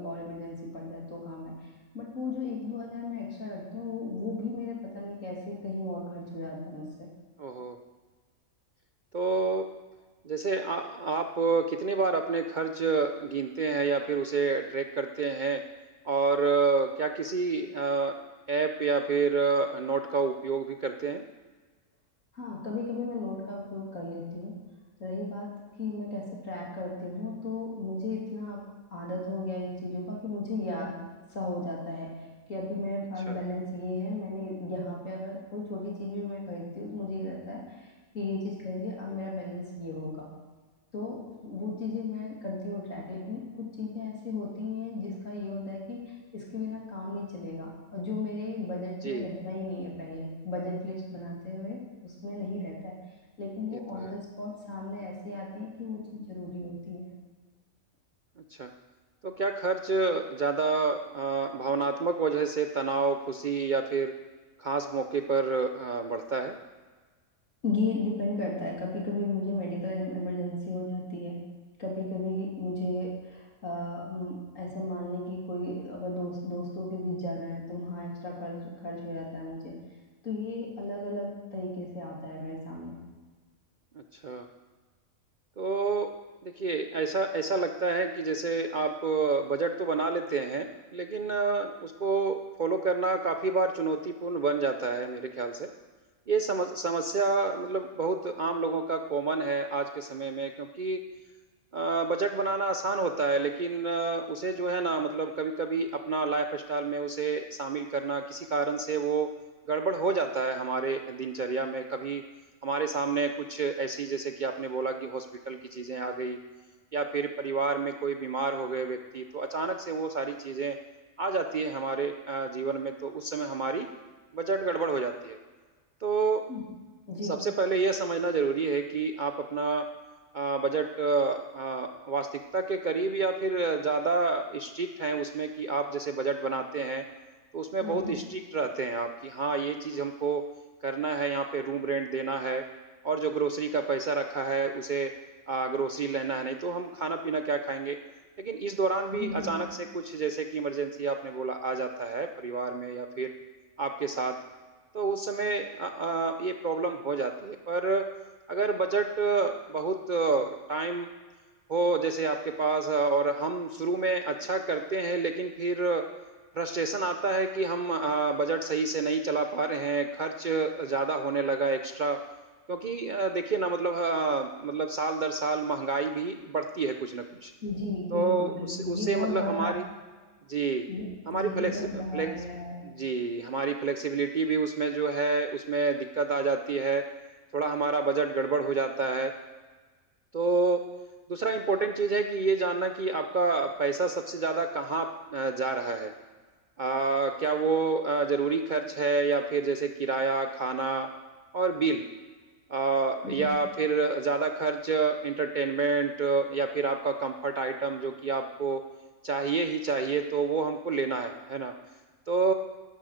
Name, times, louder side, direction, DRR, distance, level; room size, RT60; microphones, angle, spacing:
voice 1, 0.0-1.5 1.9-7.1 22.3-24.5 25.0-25.5 25.8-28.6 28.9-31.0 31.3-32.1 32.5-37.9 38.1-40.2 40.9-53.0 53.4-57.1 67.6-71.4 71.8-79.7 80.2-83.0 126.5-126.6 127.1-127.3 137.8-138.1 149.1-149.7 177.6-179.8 180.9-182.7 203.2-203.5, left 2 dB, 65° left, -3 dB, 3.1 m, -35 dB
voice 2, 7.4-7.8 9.1-9.7 10.2-15.6 16.1-18.2 18.5-21.2 33.3-33.4 49.0-49.3 53.7-54.1 58.6-58.7 59.2-64.1 64.6-66.6 84.1-84.5 85.6-86.1 86.4-95.7 96.3-101.0 101.7-109.3 109.7-112.2 112.6-116.4 116.9-120.8 121.2-123.9 124.3-125.4 126.0-126.4 127.2-129.9 130.3-137.0 137.5-140.4 140.8-142.6 143.0-145.1 145.5-148.0 148.4-153.3 153.8-154.4 154.9-158.1 158.5-161.1 161.7-166.0 166.6-172.2 172.7-177.5 178.1-179.8 180.5-180.9 181.3-182.3 182.8-187.1 187.5-189.3 190.3-190.8 191.3-196.1 196.8-201.1 201.5-202.0 202.7-208.8 209.2-211.7 212.3-212.5, right 4 dB, 50° right, 6 dB, 0.6 m, -29 dB
11.0 x 10.0 x 6.4 m, 1.4 s
omnidirectional pair, 1.4 m